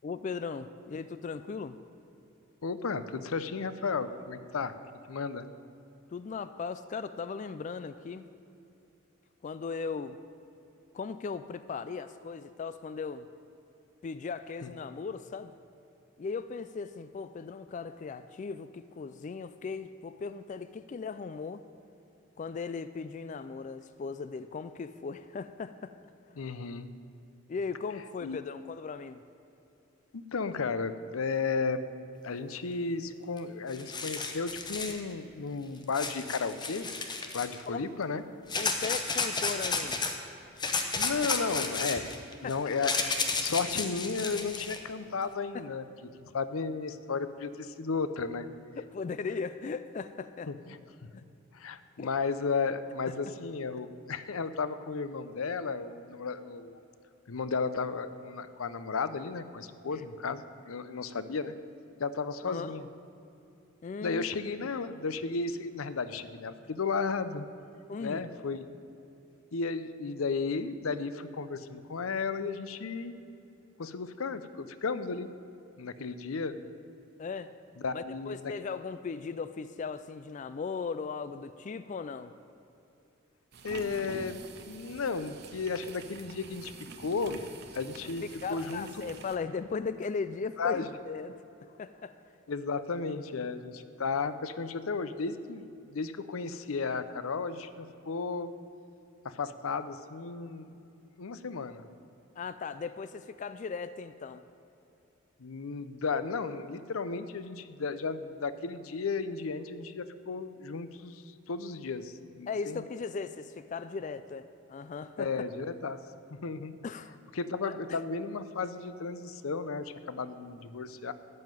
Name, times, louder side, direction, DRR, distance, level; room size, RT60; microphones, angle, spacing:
voice 1, 0.0-1.8 6.1-8.3 9.4-10.2 10.9-13.2 14.0-15.5 16.2-21.6 22.4-25.9 27.5-29.2 37.7-37.8 38.6-40.1 40.7-40.8 42.4-42.6 45.5-45.6 48.8-50.5 51.1-51.2 52.0-52.1 59.9-60.0 62.4-62.7 63.8-64.2 67.9-68.2 77.2-77.5 77.9-82.3 88.2-91.3 91.6-92.1 102.4-104.4 112.5-115.3 116.8-117.2 117.6-118.0, left 5 dB, 35° left, 12 dB, 0.3 m, -38 dB
voice 2, 2.6-4.7 5.1-5.5 14.6-14.7 26.4-26.9 28.2-28.4 30.1-31.8 32.2-36.9 37.3-38.2 41.0-43.1 43.4-45.8 46.3-48.5 50.5-50.8 51.5-56.8 57.3-61.5 62.0-62.9 64.0-67.4 68.0-68.7 69.5-73.2 73.8-75.3 75.8-76.6 77.8-78.5 83.6-84.4 84.7-86.7 87.0-87.5 87.7-88.2 88.5-88.9 90.6-90.9 92.5-98.5 99.2-100.8 101.2-101.8 105.4-112.8 115.2-116.0 116.3-116.7 117.4-121.1, left 4 dB, 90° left, 13 dB, 0.6 m, -34 dB
sound 1, 33.4-33.5 33.7-35.0 35.9-37.6 38.5-40.1 40.6-44.8, left 4 dB, 20° left, 0.9 m, -32 dB
sound 2, 83.5-89.4, right 3 dB, 50° right, 0.9 m, -47 dB
13.0 x 5.6 x 9.2 m, 2.8 s
head